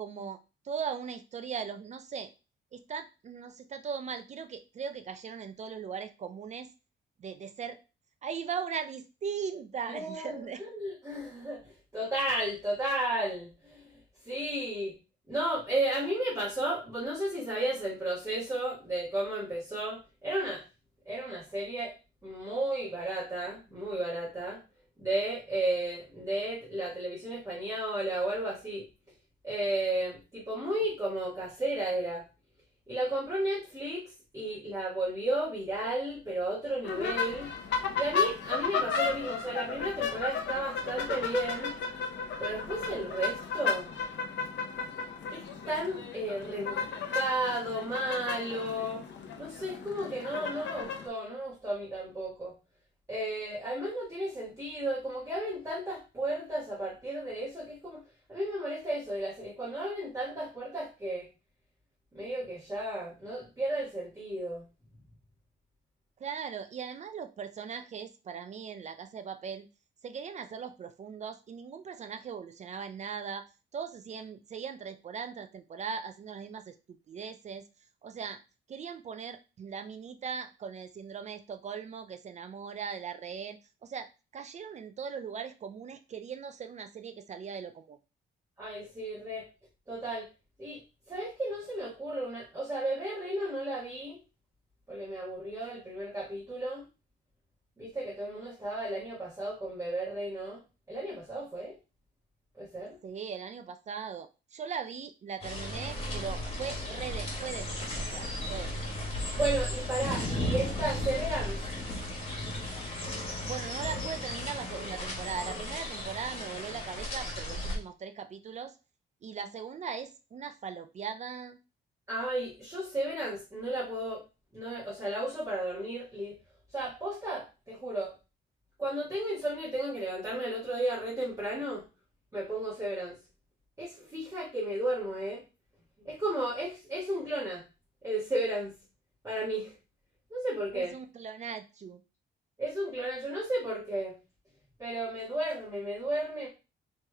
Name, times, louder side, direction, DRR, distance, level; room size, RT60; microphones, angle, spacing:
voice 1, 0.0-2.3 2.7-6.7 7.2-7.8 8.2-10.6 66.2-69.7 70.0-73.5 73.7-77.7 78.0-78.4 78.7-88.0 103.0-108.8 113.4-118.8 119.2-121.6 140.7-142.0, right 6 dB, 40° right, 9 dB, 0.4 m, -39 dB
voice 2, 9.9-13.9 14.3-14.9 15.3-20.6 21.1-22.0 22.2-24.6 25.0-28.8 29.4-32.2 32.9-34.0 34.3-37.5 37.9-41.7 42.4-43.9 45.3-46.9 47.1-49.0 49.4-52.5 53.1-58.0 58.3-61.3 62.1-64.7 88.6-89.5 89.9-90.3 90.6-90.8 91.1-94.2 94.9-96.8 97.8-100.6 100.9-101.7 102.6-103.0 109.3-111.6 122.1-124.2 124.5-126.4 126.7-128.1 128.8-131.8 132.3-133.2 133.8-135.4 136.0-137.6 138.0-138.7 139.2-139.7 140.3-140.9 142.6-144.1 144.8-146.5, right 1 dB, 15° right, -8 dB, 1.9 m, -33 dB
sound 1, 36.8-51.1, left 5 dB, 70° left, 0.9 m, -34 dB
sound 2, 105.4-117.8, left 1 dB, 30° left, 1.7 m, -35 dB
4.5 x 3.2 x 3.4 m, 0.29 s
cardioid pair, 160°, 19 cm